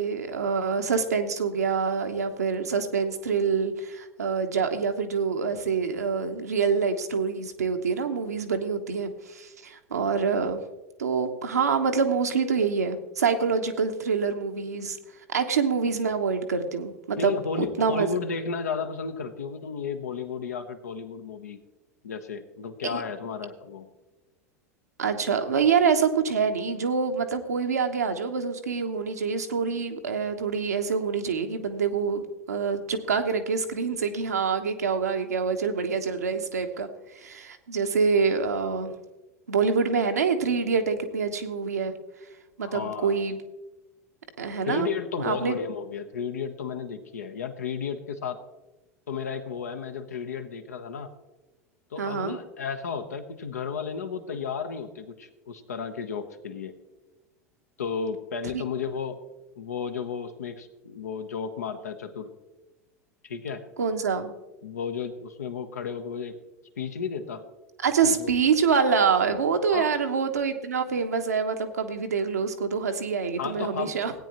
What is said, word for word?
Suspense हो गया, या फिर सस्पेंस थ्रिल, या फिर जो ऐसे रियल लाइफ स्टोरीज पे होती है ना, मूवीज बनी होती हैं। और अ, तो हाँ, मतलब मोस्टली तो यही है, psychological thriller movies. Action movies मैं अवॉइड करती हूँ, नहीं, मतलब बॉली उतना मजा। बॉलीवुड देखना ज्यादा पसंद करती हो कि तुम ये बॉलीवुड या फिर टॉलीवुड मूवी? जैसे मतलब क्या है तुम्हारा वो? अच्छा भाई यार, ऐसा कुछ है नहीं जो, मतलब कोई भी आगे आ जाओ, बस उसकी होनी चाहिए स्टोरी, थोड़ी ऐसे होनी चाहिए कि बंदे को अ, चिपका के रखे स्क्रीन से कि हाँ आगे क्या होगा, आगे क्या होगा, चल बढ़िया चल रहा है, इस टाइप का। जैसे बॉलीवुड में है ना ये थ्री इडियट है, कितनी अच्छी मूवी है, मतलब कोई, हाँ, है थ्री ना? इडियट तो बहुत आपने? बढ़िया मूवी है। थ्री इडियट तो मैंने देखी है यार। थ्री इडियट के साथ तो मेरा एक वो है, मैं जब थ्री इडियट देख रहा था ना, तो हाँ अब हाँ। ऐसा होता है कुछ घर वाले ना वो तैयार नहीं होते कुछ उस तरह के जोक्स के लिए। तो पहले तो थ्री मुझे वो वो जो वो उसमें एक वो जोक मारता है चतुर, ठीक है, कौन सा? वो जो उसमें वो खड़े होकर वो एक स्पीच नहीं देता अच्छा, कि वो, स्पीच वाला। वो तो हाँ यार, वो तो इतना फेमस है, मतलब कभी भी देख लो उसको तो हंसी आएगी हाँ, तुम्हें तो अब हमेशा।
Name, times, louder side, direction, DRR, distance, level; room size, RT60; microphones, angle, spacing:
voice 1, 0.0-10.6 11.0-15.0 15.3-18.1 22.9-23.0 25.0-36.9 37.2-38.9 39.5-41.9 42.6-43.4 44.4-44.9 45.2-45.6 52.0-52.4 58.5-58.6 63.8-64.3 67.8-74.1, right 5 dB, 80° right, 6 dB, 1.0 m, -26 dB
voice 2, 17.2-21.6 22.0-23.9 42.6-43.3 44.7-48.4 49.1-51.1 51.9-56.7 57.8-59.2 59.6-62.3 63.2-63.6 64.2-64.3 64.6-66.4 66.8-67.5 68.0-68.4 69.7-69.9 73.4-74.0, left 6 dB, 75° left, 8 dB, 0.9 m, -33 dB
17.0 x 9.1 x 3.0 m, 1.1 s
figure-of-eight pair, 85°, 9 cm